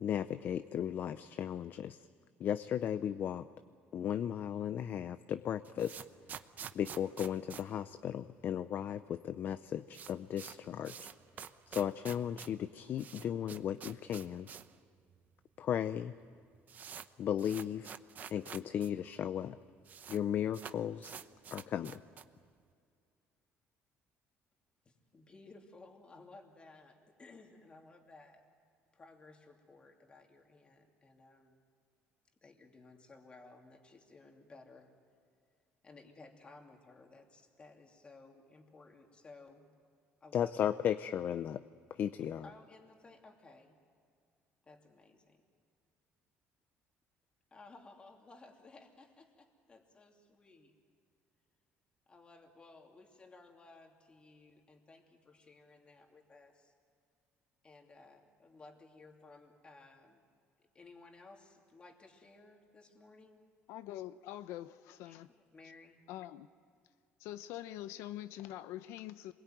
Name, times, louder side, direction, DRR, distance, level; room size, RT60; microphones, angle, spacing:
voice 1, 0.0-2.0 2.4-3.5 3.9-6.0 6.7-11.1 11.7-14.5 15.6-16.1 17.2-17.9 18.3-19.6 20.1-21.2 21.5-22.0 40.3-41.6 41.9-42.4, left 9 dB, 45° left, 12 dB, 0.6 m, -35 dB
sound 1, 5.4-8.6 8.9-9.0 9.2-9.3 9.6-14.8 15.1-15.2 15.9-16.0 16.2-18.9 19.2-19.3 19.5-20.2 20.5-22.4, right 8 dB, 40° right, 0.8 m, -49 dB
voice 2, 24.8-28.4 28.9-31.6 32.4-34.9 35.8-39.7 40.2-40.7 42.4-43.8 44.6-45.4 47.5-50.7 52.1-56.7 57.6-60.2 60.6-63.4 65.1-66.0, left 3 dB, 25° left, 2 dB, 2.8 m, -57 dB
voice 3, 63.7-65.3 66.1-66.5 67.2-69.3, left 13 dB, 90° left, 12 dB, 0.7 m, -44 dB
27.0 x 21.5 x 9.2 m, 2.2 s
cardioid pair, 145°, 5 cm